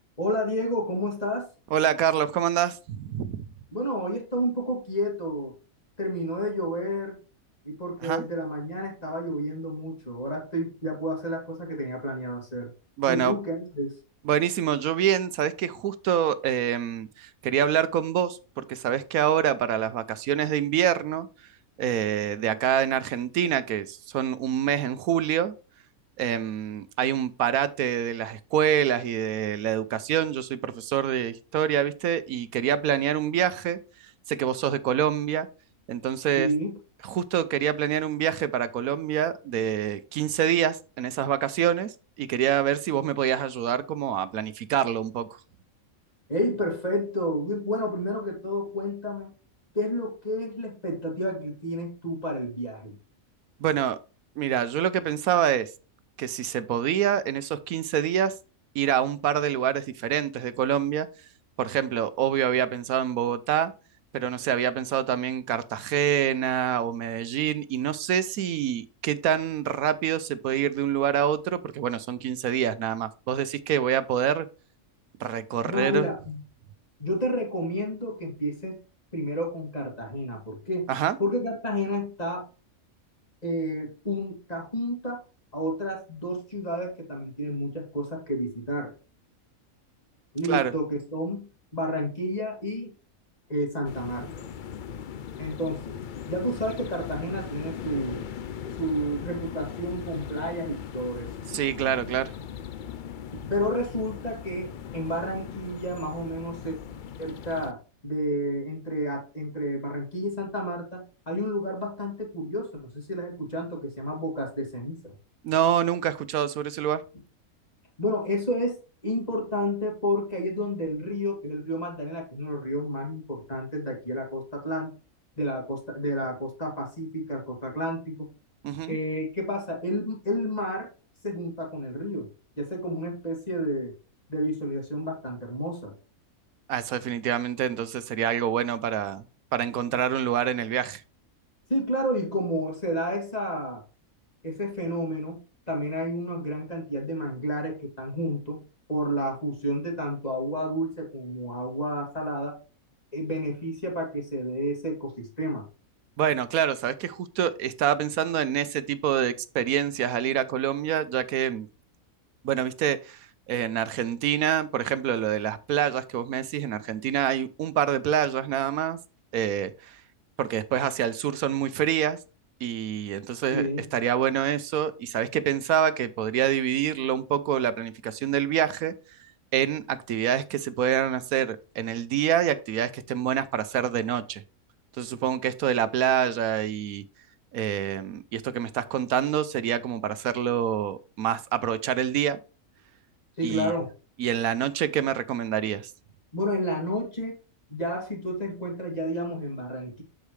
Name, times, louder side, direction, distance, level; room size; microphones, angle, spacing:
voice 1, 0.2-1.5 3.7-5.5 6.0-7.2 7.6-12.7 13.1-13.9 36.4-36.8 46.3-49.3 49.7-53.0 75.6-76.4 77.0-78.8 79.1-80.9 81.2-82.5 83.4-85.2 85.5-88.9 90.3-92.9 93.5-94.3 95.4-96.0 96.3-98.2 98.8-101.3 103.3-106.8 107.2-107.8 108.0-115.1 118.0-118.8 119.0-124.9 125.4-128.3 128.9-130.9 131.2-132.3 132.6-133.9 134.3-135.9 141.7-143.8 144.4-145.4 145.7-148.6 148.9-152.6 153.1-155.6 173.5-173.9 193.4-193.9 196.3-197.4 197.7-200.0, equal, 25° left, 2.5 m, -30 dB
voice 2, 1.7-3.5 8.0-8.2 13.0-13.3 14.2-21.3 21.8-25.5 26.2-33.8 34.3-35.5 35.9-36.5 37.0-41.9 42.2-45.4 53.6-54.0 54.4-55.7 56.2-58.3 58.7-61.1 61.6-63.7 64.1-74.5 75.2-76.1 80.9-81.2 90.5-90.7 101.5-102.3 115.4-117.0 128.6-129.0 136.7-139.2 139.5-141.0 156.2-161.7 162.4-169.0 169.3-170.0 170.4-172.2 172.6-178.9 179.5-184.4 185.0-187.0 187.5-192.4 193.4-193.7 194.2-195.9, right 10 dB, 80° right, 1.1 m, -26 dB
sound 1, 93.8-107.7, left 8 dB, 85° left, 0.4 m, -39 dB
8.2 x 6.5 x 3.2 m
omnidirectional pair, 1.5 m